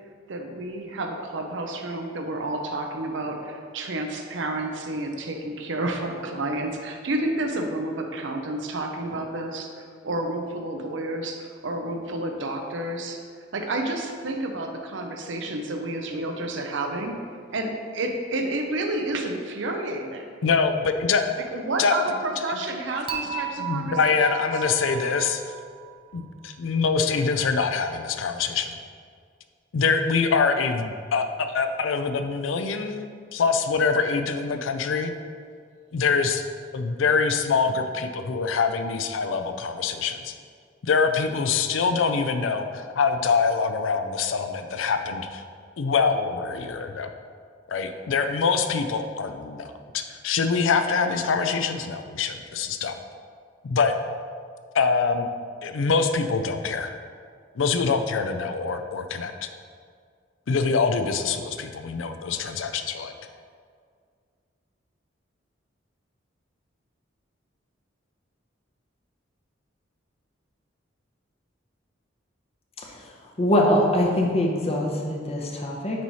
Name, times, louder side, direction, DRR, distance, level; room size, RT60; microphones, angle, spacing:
voice 1, 0.3-13.2 13.5-17.2 17.5-20.3 21.4-24.2, right 2 dB, 70° right, 3 dB, 0.7 m, -30 dB
voice 2, 20.4-21.3 21.8-22.0 23.6-25.4 26.1-28.7 29.7-35.1 35.9-36.4 36.7-40.3 40.8-45.4 45.8-47.1 47.7-49.7 49.9-53.0 53.6-53.9 54.7-55.3 55.6-56.9 57.6-59.3 60.5-63.1, left 5 dB, 85° left, 8 dB, 0.4 m, -24 dB
Dishes pots and pans / Chink clink, 23.1-26.2, right 8 dB, 30° right, 0.6 m, -34 dB
voice 3, 73.4-76.0, left 1 dB, 30° left, -1 dB, 0.8 m, -23 dB
9.3 x 3.1 x 4.1 m, 2.1 s
head